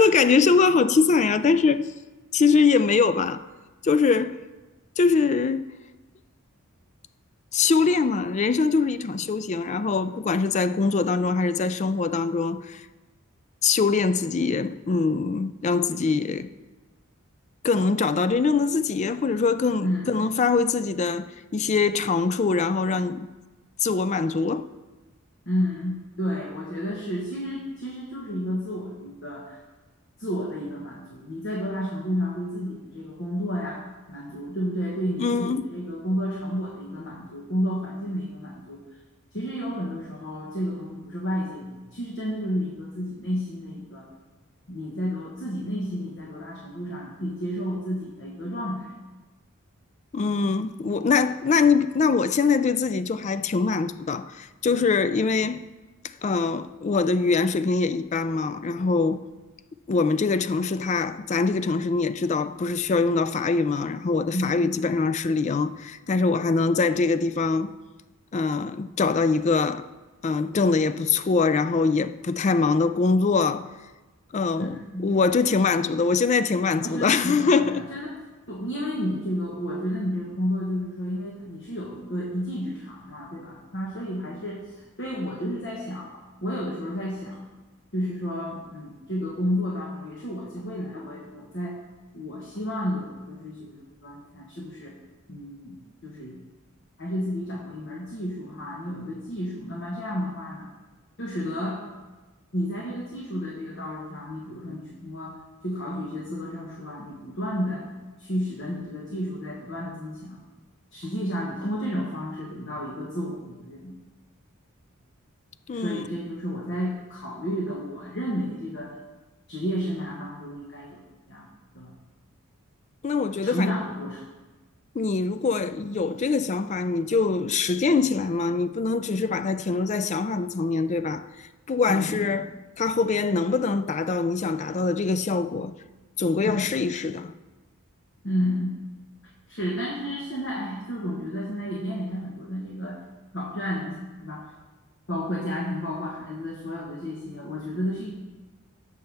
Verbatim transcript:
我感觉生活好凄惨呀，但是其实也没有吧，就是就是修炼嘛，人生就是一场修行，然后不管是在工作当中还是在生活当中，修炼自己，嗯，让自己更能找到真正的自己，或者说更更能发挥自己的一些长处，然后让自我满足。嗯，对，我觉得是，其实其实就是一个自我的一个自我的一个满足。你在多大程度上对自己的这个工作呀满足，对不对？对你自己的这嗯个工作成果的一个满足，工作环境的一个满足。其实有很多时候，这个东西不是外界的，其实真的就是一个自己内心的一个，你在多自己内心你在多大程度上你可以接受自己的一个状态。嗯，我那那你那我现在对自己就还挺满足的，就是因为呃我的语言水平也一般嘛，然后我们这个城市它咱这个城市你也知道，不是需要用到法语嘛，然后我的法语基本上是零，但是我还能在这个地方嗯、呃找到一个嗯、呃挣的也不错，然后也不太忙的工作，嗯、我就挺满足的，我现在挺满足的，我觉得挺好的，真的，不因为你这个，我觉得你这个工作就是说，因为你是有一个一技之长嘛，对吧？那所以还是，所以我就是在想，我有的时候在想，就是说，嗯，这个工作当中也是我未来我我在我希望有的就是就是说，你看是不是，嗯，就是还是自己掌握一门技术哈，你有一个技术，那么这样的话呢，就使得你在这个技术的这个道路上，你比如说你去通过去考取一些资格证书啊，你不断的去使得你这个技术在不断的增强。实际上，你通过这种方式得到一个自我的一个认同。所以这嗯。就是我在考虑的，我认为这个职业生涯当中应该有这样一个那我觉得成反正长的过程。你如果有这个想法，你就实践起来嘛，你不能只是把它停留在想法的层面，对吧？不管对，是它后边能不能达到你想达到的这个效果，总归要试一试的。嗯，是，但是现在哎，就总觉得现在也面临着很多的这个挑战，是吧？包括家庭，包括孩子，所有的这些，我觉得都是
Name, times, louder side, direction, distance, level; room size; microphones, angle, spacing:
voice 1, 0.0-1.9 2.3-3.4 3.8-4.4 5.0-5.6 7.5-12.8 13.6-16.5 17.6-23.3 23.8-24.7 35.2-35.6 50.1-55.6 56.2-59.2 59.9-67.7 68.3-69.8 70.2-73.7 74.3-74.7 75.0-77.8 115.7-116.0 123.0-123.7 125.0-131.3 131.7-132.5 132.8-135.7 136.2-137.3, left 4 dB, 30° left, 0.3 m, -23 dB
voice 2, 19.8-20.3 25.5-29.6 30.2-38.8 39.3-44.1 44.7-48.9 64.3-64.7 74.6-74.7 74.9-75.1 76.8-78.2 78.5-86.1 86.4-87.4 87.9-91.8 92.1-94.9 95.3-95.8 96.0-96.4 97.0-100.7 101.2-101.8 102.5-107.8 108.2-110.4 110.9-113.9 115.7-119.0 119.5-121.0 121.3-121.5 121.7-122.0 123.4-124.3 131.9-132.3 136.5-136.6 138.2-138.7 139.5-143.0 143.3-144.5 145.1-148.1, equal, 55° left, 1.3 m, -31 dB
15.5 x 6.9 x 3.4 m
head